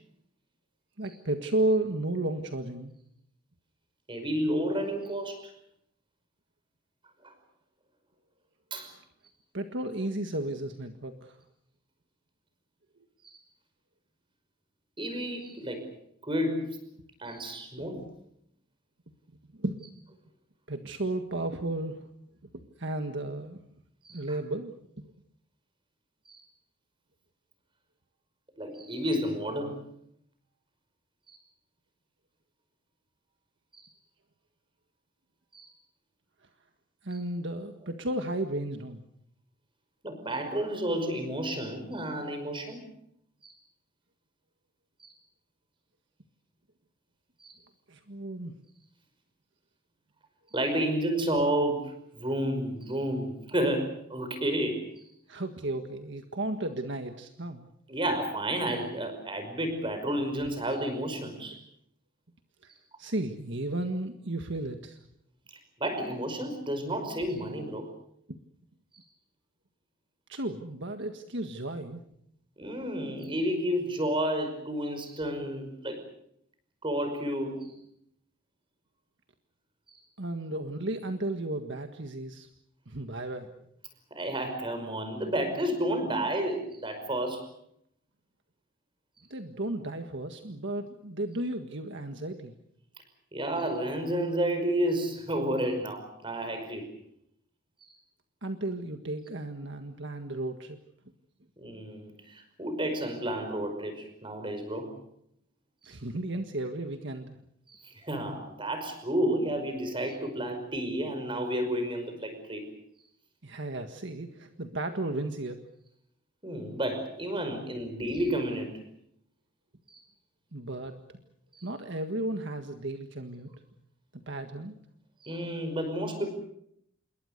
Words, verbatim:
Like petrol, no long charging. Maybe low running cost. Petrol easy services network. E V like quick and smooth. Petrol powerful and uh, reliable. Like E V is the modern. And uh, petrol high range now. The petrol is also emotion and emotion. So, Like the engine sound, vroom, vroom. Okay. okay, okay. You can't uh, deny it now. Yeah, fine. I uh, admit petrol engines have the emotions, See, even you feel it. but emotions does not save money, bro. True, but it gives joy. Mm, E V gives joy to instant like torque you. And only until your battery says bye bye. Yeah, come on. The batteries don't die that fast. They don't die first, but they do you give anxiety. Yeah, range anxiety is over it now. I agree. Until you take an unplanned road trip. Mm. Who takes unplanned road trips nowadays, bro? Indians every weekend. Yeah, that's true. Yeah, we decide to plant tea and now we are going in the like tree. Yeah, yeah, see, the petrol wins here. Hmm. But even in daily commute, But not everyone has a daily commute. The pattern. mm, but most people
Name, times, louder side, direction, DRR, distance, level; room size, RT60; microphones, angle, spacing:
voice 1, 1.0-2.9 9.5-11.4 19.5-19.8 20.7-22.1 22.8-23.6 24.1-24.7 37.0-39.0 47.9-48.6 55.3-57.7 62.6-62.7 63.0-65.0 68.3-68.4 70.3-72.1 80.2-82.5 82.9-83.5 89.3-92.5 98.4-100.8 105.8-107.4 113.4-115.6 120.5-121.0 121.6-123.5 124.3-124.8, right 1 dB, 60° right, 6 dB, 1.7 m, -33 dB
voice 2, 4.1-5.4 7.2-7.3 8.7-8.9 13.2-13.4 15.0-15.9 16.2-16.8 17.2-18.1 24.0-24.2 26.3-26.4 28.6-29.8 31.3-31.4 35.5-35.7 40.0-42.8 43.4-43.5 45.0-45.1 47.4-47.5 50.5-54.9 57.9-61.6 65.8-67.9 72.6-76.0 76.8-77.7 84.1-87.4 93.3-96.9 101.6-104.9 107.8-112.6 116.4-118.8 119.9-120.0 121.6-121.7 125.2-126.3, right 1 dB, 25° right, 8 dB, 5.5 m, -31 dB
27.5 x 22.5 x 6.7 m, 0.71 s
head